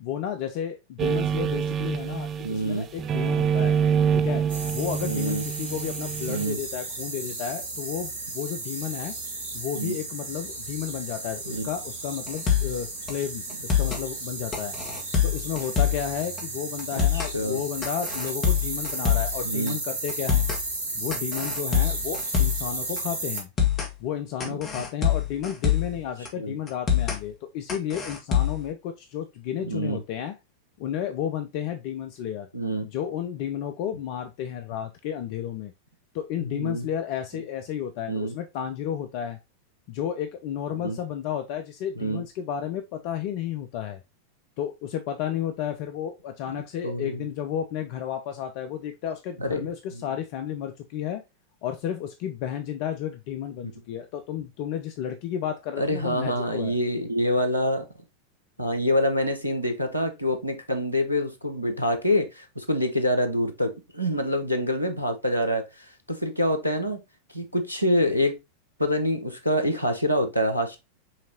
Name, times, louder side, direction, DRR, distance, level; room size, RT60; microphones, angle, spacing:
voice 1, 0.0-3.8 4.1-4.4 4.7-9.1 9.5-14.8 15.2-20.5 20.9-23.5 24.0-30.3 30.8-32.5 32.8-35.7 36.1-39.4 39.9-44.0 44.6-51.2 51.6-56.7, left 9 dB, 45° left, 6 dB, 0.5 m, -32 dB
sound 1, 1.0-2.7 3.0-6.4, right 7 dB, 30° right, 0.3 m, -26 dB
voice 2, 2.4-2.9 5.0-5.4 6.3-6.6 9.7-10.0 11.5-11.6 17.1-17.6 19.4-19.8 24.4-24.6 26.3-26.5 29.6-30.0 32.5-32.9 36.4-36.9 38.1-38.3 40.7-41.0 42.0-42.2 46.8-47.2 49.4-50.0 55.8-57.9 58.6-65.6 66.1-67.0 67.3-68.4 68.8-70.8, equal, 85° right, 7 dB, 0.8 m, -26 dB
sound 2, 4.5-23.4, right 2 dB, 60° right, 1.2 m, -34 dB
sound 3, 12.3-12.8 13.1-13.2 13.5-14.0 14.5-16.1 16.4-16.5 16.8-17.3 17.8-19.4 19.7-19.8 20.1-20.6 21.1-22.7 23.0-23.1 23.4-23.9 24.4-26.0 26.3-26.4 26.7-27.2 27.7-28.7, left 8 dB, 30° left, 1.5 m, -24 dB
5.8 x 2.9 x 2.8 m, 0.23 s
figure-of-eight pair, 90°, 0 cm